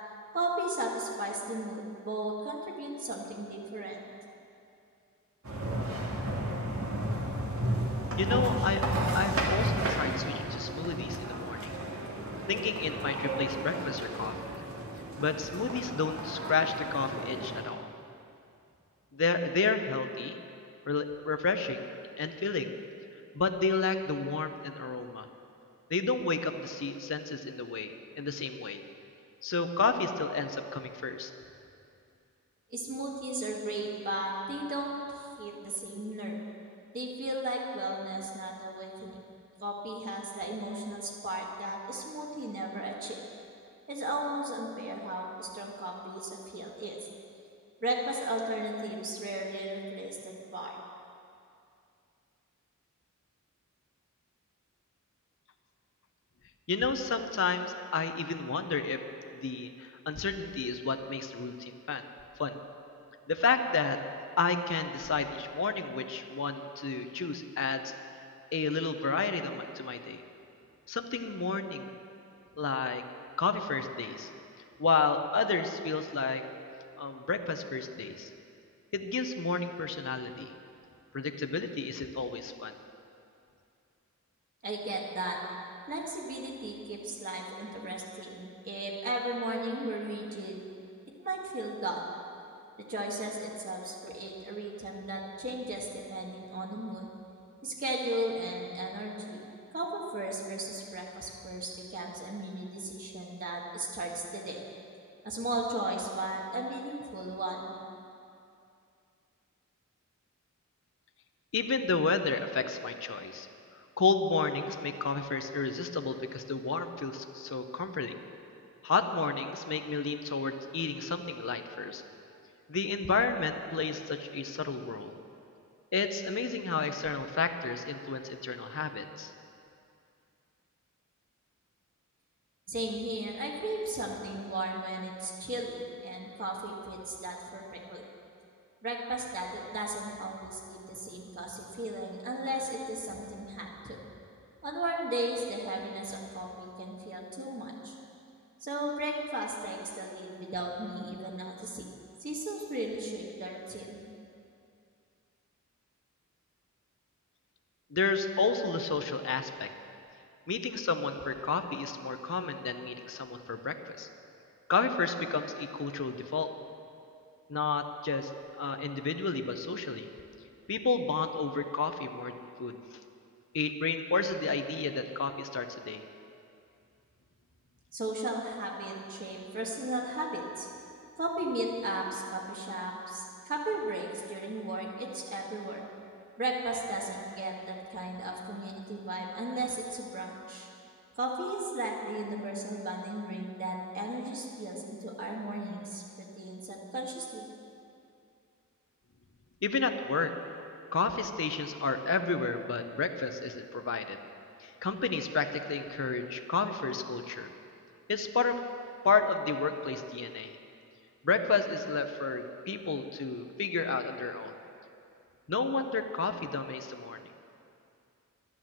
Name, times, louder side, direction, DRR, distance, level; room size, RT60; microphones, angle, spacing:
voice 1, 0.3-4.0 32.7-36.4 36.9-39.1 39.6-43.2 43.9-47.0 47.8-50.8 84.6-85.4 85.9-90.6 91.2-92.0 92.8-97.1 97.6-99.4 99.7-104.6 105.2-107.7 132.7-138.1 138.8-144.0 144.6-147.9 148.6-151.8 152.2-154.0 177.9-180.7 181.2-185.8 186.4-190.7 191.2-197.5, right 1 dB, 40° right, -1 dB, 1.6 m, -36 dB
sound 1, 5.4-17.6, right 1 dB, 80° right, 2.0 m, -33 dB
voice 2, 8.2-8.9 9.1-11.7 12.5-14.4 15.2-17.9 19.1-20.4 20.8-22.7 23.3-25.3 25.9-28.8 29.4-31.3 56.7-59.0 59.3-62.1 62.4-62.6 63.3-64.0 64.4-67.9 68.5-70.2 70.9-71.9 72.6-73.0 73.4-74.3 74.8-76.4 77.0-78.3 78.9-80.5 81.1-82.8 111.5-113.5 114.0-118.2 118.8-122.0 122.7-125.2 125.9-129.3 157.9-159.7 160.5-164.1 164.7-166.5 167.5-170.1 170.7-172.8 173.5-176.0 199.6-204.2 204.6-207.5 208.1-208.6 209.0-210.6 211.2-214.5 215.5-217.2, left 4 dB, 65° left, 8 dB, 0.7 m, -31 dB
11.5 x 11.0 x 7.4 m, 2.5 s
head